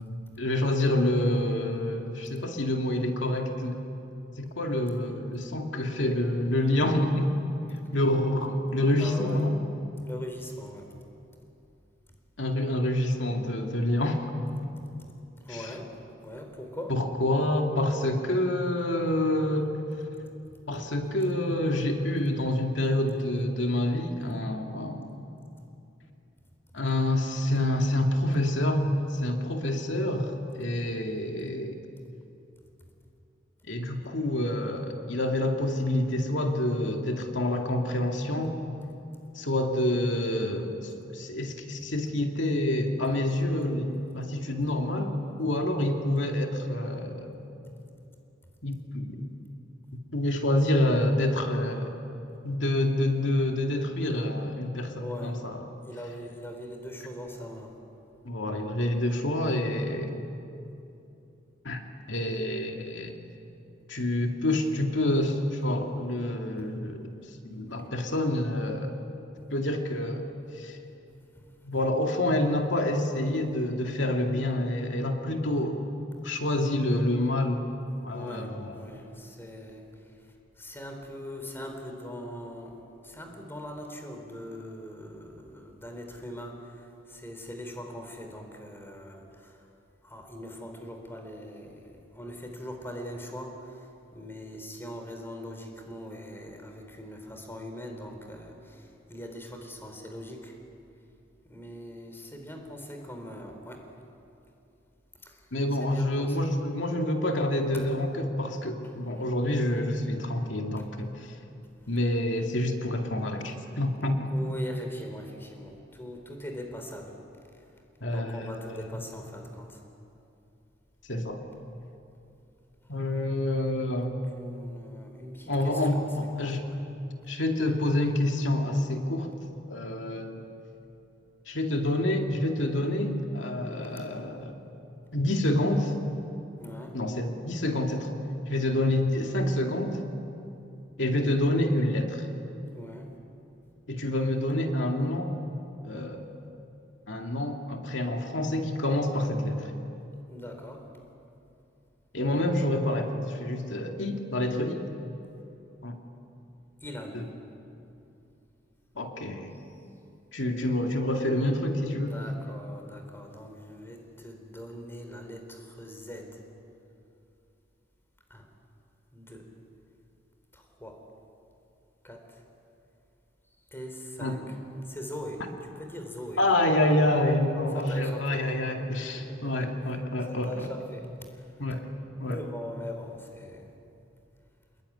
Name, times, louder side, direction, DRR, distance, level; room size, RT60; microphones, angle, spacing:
voice 1, 0.0-3.8 4.4-7.4 7.9-9.6 12.4-14.2 15.5-15.7 16.9-19.8 20.7-25.2 26.7-31.8 33.7-38.6 39.4-47.4 48.6-49.3 50.1-52.0 52.4-55.6 58.2-60.2 61.6-61.8 62.1-63.2 63.9-67.2 67.4-69.0 69.5-70.3 70.5-70.8 71.6-75.9 76.2-77.6 78.0-78.8 105.5-111.3 111.9-114.4 118.0-118.9 121.1-121.4 122.9-124.1 125.5-126.6 127.3-129.3 129.7-130.4 131.5-134.5 135.1-135.9 136.9-138.2 138.5-140.0 141.0-142.3 143.9-145.3 145.8-146.2 147.1-149.7 152.1-154.8 155.8-156.0 157.1-157.3 159.0-159.5 160.3-162.1 174.2-174.4 176.4-180.7 181.6-181.9 182.2-182.4, left 1 dB, 85° left, 3 dB, 2.3 m, -27 dB
voice 2, 9.0-9.5 10.0-10.9 15.4-15.9 16.2-16.9 55.0-55.4 55.9-57.7 67.8-67.9 71.3-71.4 78.1-79.9 80.6-82.8 83.0-89.7 90.0-93.9 94.1-100.6 101.4-103.9 105.2-105.5 105.8-106.5 114.3-117.1 118.1-119.8 124.0-126.1 126.4-126.8 136.6-137.0 142.7-143.1 150.3-150.9 156.8-157.3 161.9-166.4 168.3-168.5 169.1-169.4 170.5-171.0 172.0-172.4 173.7-174.6 174.8-175.4 175.8-176.4 177.7-178.5 179.0-180.0 180.3-181.1 181.3-181.5 182.2-183.7, equal, 15° left, 4 dB, 4.0 m, -41 dB
28.0 x 21.0 x 9.8 m, 2.7 s
head